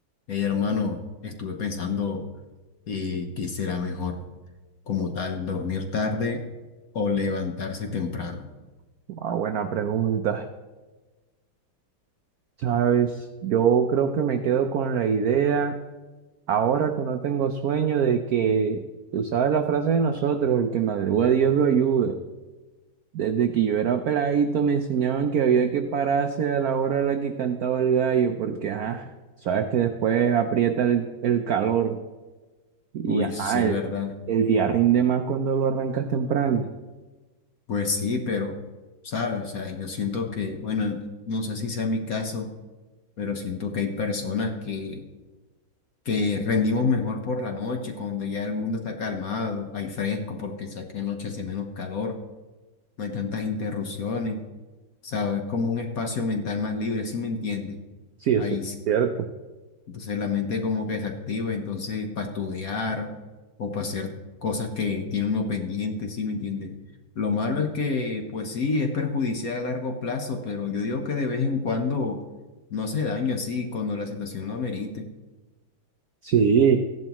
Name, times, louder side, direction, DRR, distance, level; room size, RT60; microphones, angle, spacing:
voice 1, 0.3-2.3 2.9-4.2 4.9-6.4 6.9-8.5 33.1-34.1 37.7-38.6 39.0-42.5 43.2-45.1 46.0-52.2 53.0-54.4 55.0-57.8 58.4-58.7 59.9-63.1 63.6-64.1 64.4-66.8 67.2-72.2 72.7-75.1, left 4 dB, 55° left, 4 dB, 1.1 m, -28 dB
voice 2, 9.2-10.5 12.6-15.7 16.5-18.8 19.1-22.2 23.1-29.1 29.4-32.0 32.9-33.8 34.3-36.7 58.2-58.5 58.9-59.3 76.2-76.8, right 7 dB, 85° right, 7 dB, 0.8 m, -23 dB
15.5 x 10.5 x 3.0 m, 1.2 s
omnidirectional pair, 2.3 m